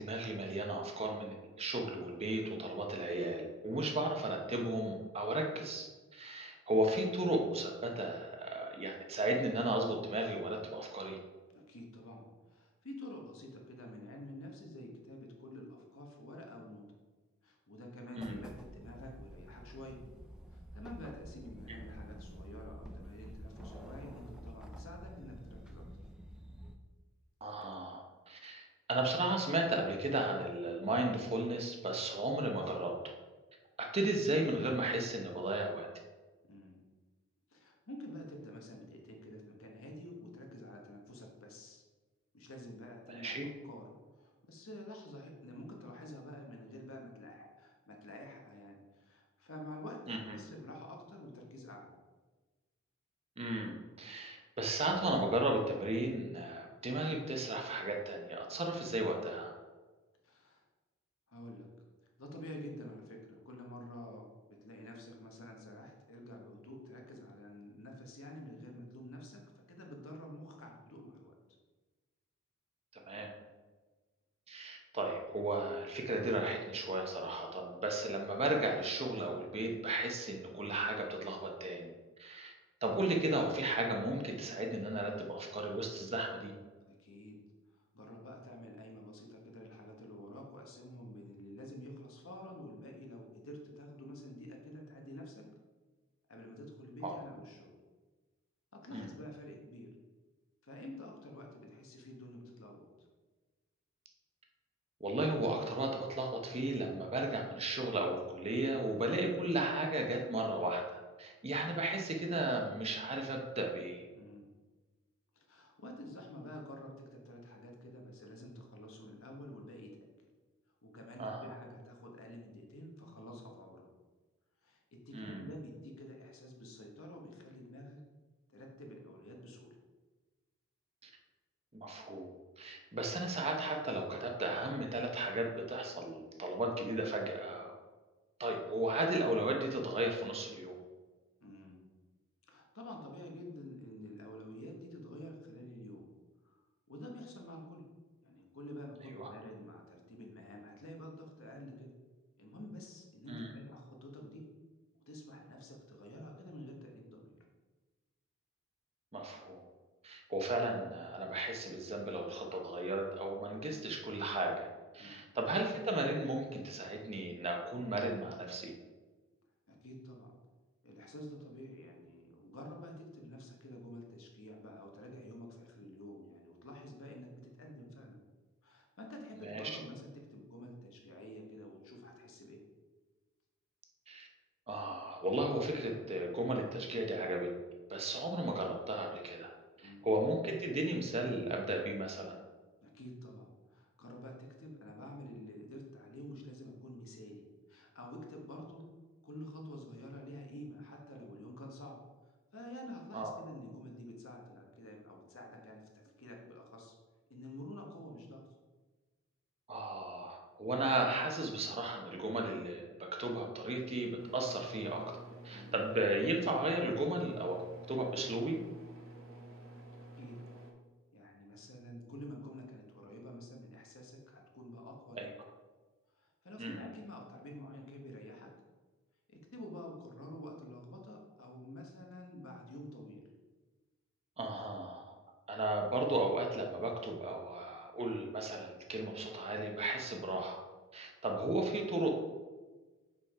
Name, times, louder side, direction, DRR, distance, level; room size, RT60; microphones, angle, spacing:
voice 1, 0.0-11.2 18.1-18.4 27.4-33.1 33.8-35.9 43.1-43.5 50.1-50.4 53.4-59.5 73.1-73.3 74.5-81.9 82.2-82.5 82.8-86.5 97.0-97.2 98.9-99.1 105.0-114.0 121.2-121.5 125.1-125.4 131.0-131.1 131.7-132.3 132.6-137.7 138.4-140.7 149.1-149.3 153.3-153.5 159.1-159.6 160.0-164.7 164.9-168.7 179.4-179.7 184.1-184.3 184.7-187.5 187.9-189.5 189.8-192.3 203.1-203.3 209.7-212.8 213.2-215.0 215.4-217.6 217.9-218.6 225.1-225.2 226.6-226.8 234.4-235.1 235.5-240.6 240.9-242.1, right 1 dB, 30° right, 3 dB, 0.9 m, -35 dB
voice 2, 11.5-16.8 17.4-20.0 20.5-25.9 36.5-36.8 37.5-41.8 42.3-43.9 44.1-51.9 60.2-60.6 61.3-61.7 62.2-71.3 86.9-87.4 87.7-95.4 96.3-97.7 98.7-99.9 100.6-103.1 114.1-114.5 115.3-120.1 120.8-123.9 124.6-128.0 128.5-129.8 141.4-141.8 142.5-146.1 146.4-146.6 146.9-147.9 148.2-151.9 152.4-154.5 155.0-157.3 165.0-165.2 169.7-170.3 170.8-178.2 178.6-182.6 189.8-190.1 192.8-197.4 197.7-198.9 199.2-202.0 202.5-206.9 207.3-208.5 215.5-215.7 220.2-220.4 221.1-225.3 226.2-228.5 229.3-233.3, left 1 dB, 75° left, 2 dB, 1.2 m, -49 dB
sound 1, 18.2-26.8, equal, 5° right, 0.5 m, -49 dB
sound 2, 214.2-220.7, right 1 dB, 65° right, 1.1 m, -51 dB
5.5 x 5.1 x 4.9 m, 1.2 s
head